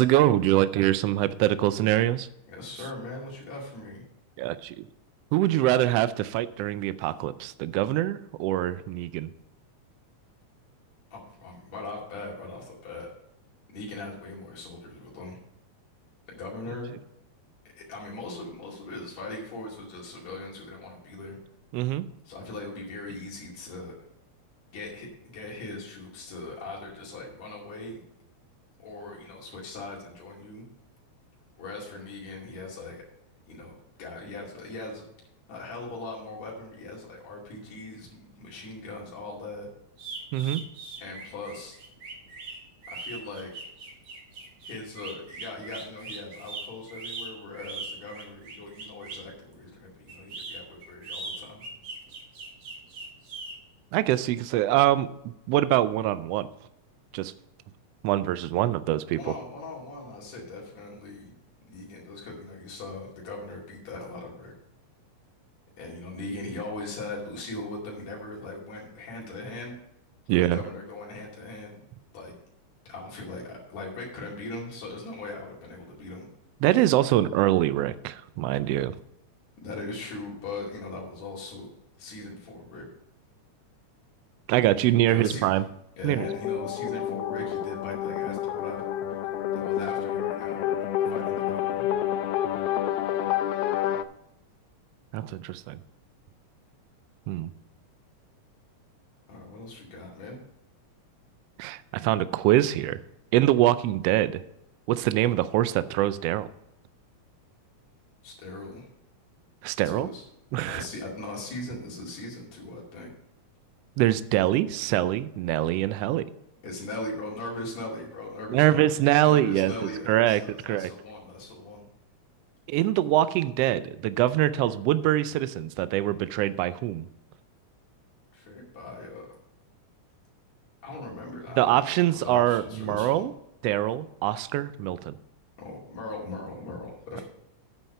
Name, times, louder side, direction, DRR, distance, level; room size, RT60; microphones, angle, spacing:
voice 1, 0.0-2.3 4.4-4.9 5.3-9.3 21.7-22.0 40.3-40.6 53.9-55.1 55.5-56.5 57.1-57.3 58.0-59.2 70.3-70.6 76.6-78.9 84.5-85.6 86.0-86.3 95.1-95.8 97.3-97.5 101.6-103.0 103.3-104.4 104.9-106.5 109.6-110.1 110.5-110.8 114.0-116.3 118.5-120.4 120.7-120.9 122.7-127.1 131.6-133.3 133.6-135.2, right 14 dB, 85° right, 14 dB, 1.4 m, -24 dB
voice 2, 2.5-4.0 11.1-13.1 13.7-15.4 16.3-16.9 17.8-21.4 22.3-23.9 24.7-28.0 28.8-30.6 31.6-33.0 33.5-35.0 35.5-39.7 41.0-41.8 42.9-43.5 44.6-51.6 59.1-61.3 61.7-64.5 65.8-69.8 70.3-71.8 72.1-72.3 72.9-76.3 79.6-81.7 82.0-82.9 84.7-85.6 86.0-88.9 89.5-90.8 91.1-91.9 99.3-100.4 108.2-108.9 109.9-110.2 110.7-113.1 116.6-118.9 119.2-121.9 128.3-129.3 130.8-133.2 135.6-137.2, left 2 dB, 65° left, -3 dB, 3.7 m, -39 dB
Man Doing Bird Whistles, 40.0-49.3 50.1-53.5, right 3 dB, 60° right, 2.8 m, -40 dB
sound 1, 86.1-94.0, left 11 dB, 85° left, 1.4 m, -29 dB
9.1 x 7.3 x 5.5 m, 0.80 s
omnidirectional pair, 3.4 m